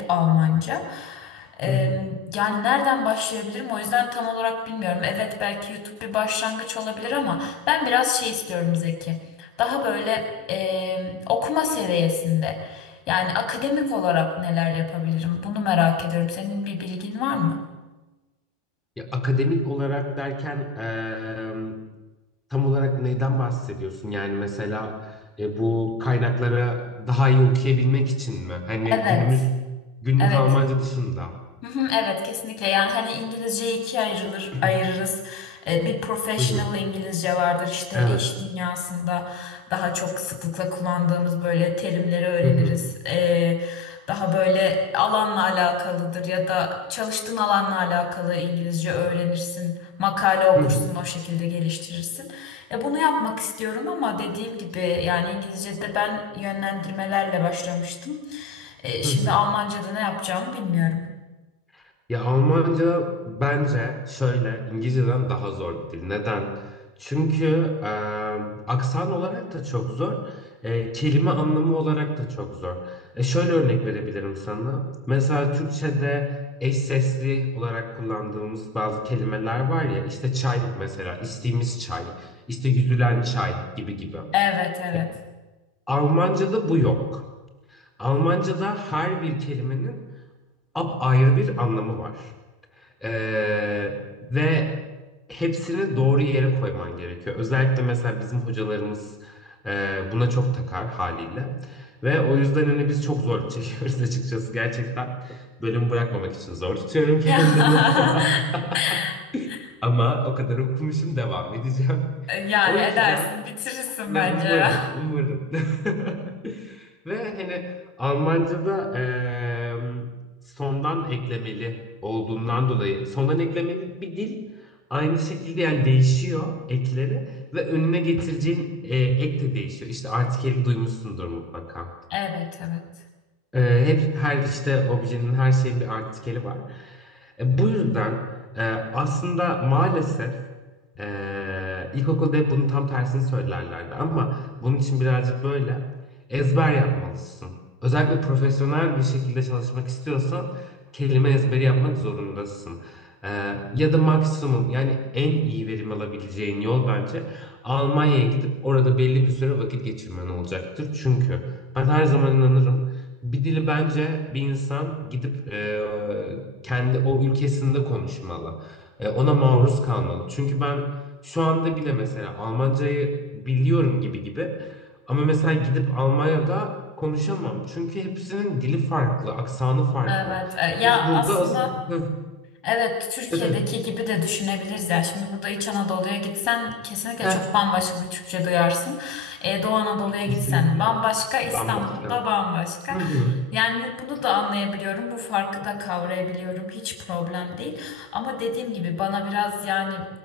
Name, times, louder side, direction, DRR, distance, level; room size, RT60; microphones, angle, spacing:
voice 1, 0.0-17.6 28.9-29.3 30.2-30.5 31.6-61.0 84.3-85.1 107.3-108.4 108.7-109.1 112.3-114.9 132.1-132.8 180.0-181.7 182.6-193.2 193.5-200.2, left 7 dB, 40° left, 5 dB, 6.4 m, -25 dB
voice 2, 1.7-2.0 19.0-21.8 22.5-29.5 30.0-31.3 34.5-34.7 36.4-36.7 37.9-38.2 42.4-42.8 50.6-50.9 59.0-59.4 62.1-76.3 76.6-84.3 85.9-87.2 87.7-90.0 90.7-92.3 93.0-94.0 94.3-94.7 95.3-109.0 109.3-109.5 109.8-112.1 112.6-113.3 114.1-120.1 120.6-124.4 124.9-127.2 127.5-131.9 133.5-140.4 141.0-145.8 146.3-147.6 147.8-161.4 161.7-162.9 163.2-170.9 171.2-180.4 180.8-182.1 183.3-183.6 187.2-187.5 190.3-191.0 191.5-192.2 192.9-193.4, equal, 5° left, 4 dB, 4.4 m, -24 dB
25.5 x 21.5 x 7.8 m, 1.1 s
supercardioid pair, 145°, 0 cm